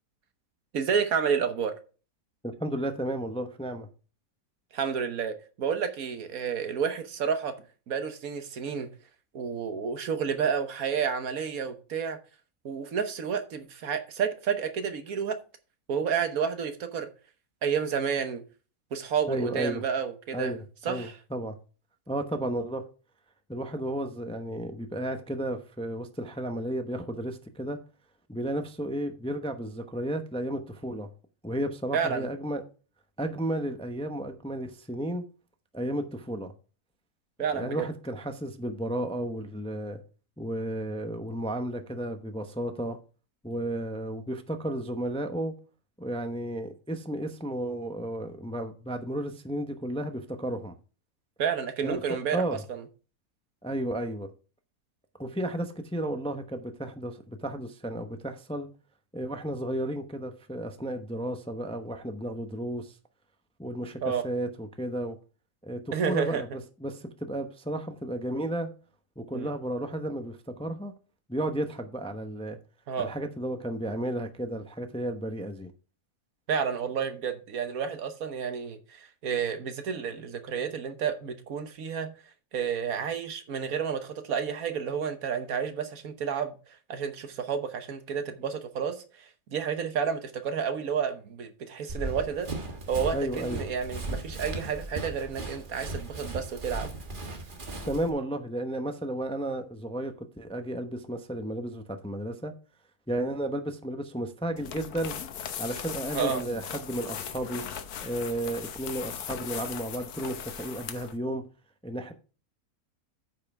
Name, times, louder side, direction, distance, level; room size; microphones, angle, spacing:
voice 1, 0.7-1.7 4.7-7.5 7.9-8.9 9.3-12.2 12.6-15.4 15.9-17.1 17.6-18.4 18.9-20.5 20.8-21.1 31.9-32.3 37.4-37.9 51.4-52.4 52.7-52.8 64.0-64.2 65.9-66.4 69.3-69.5 72.9-73.1 76.5-82.1 82.5-86.5 86.9-92.5 92.9-96.9 106.1-106.4, right 7 dB, 75° right, 1.5 m, -30 dB
voice 2, 2.4-3.9 19.3-19.8 20.3-21.6 22.1-22.8 23.5-27.8 28.3-31.1 31.4-32.6 33.2-35.2 35.7-36.5 37.5-40.0 40.4-43.0 43.4-45.5 46.0-50.7 51.8-52.6 53.6-54.3 55.2-58.7 59.1-63.0 63.6-65.2 65.6-66.5 66.8-68.7 69.2-70.9 71.3-72.6 73.0-75.7 93.1-93.7 97.8-102.5 103.1-105.2 105.6-107.6 108.0-111.4 111.8-112.1, right 1 dB, 5° left, 0.6 m, -33 dB
Run, 91.9-98.1, right 2 dB, 35° right, 1.5 m, -37 dB
sound 1, 104.6-111.2, left 8 dB, 90° left, 1.4 m, -38 dB
9.0 x 5.6 x 4.7 m
omnidirectional pair, 1.5 m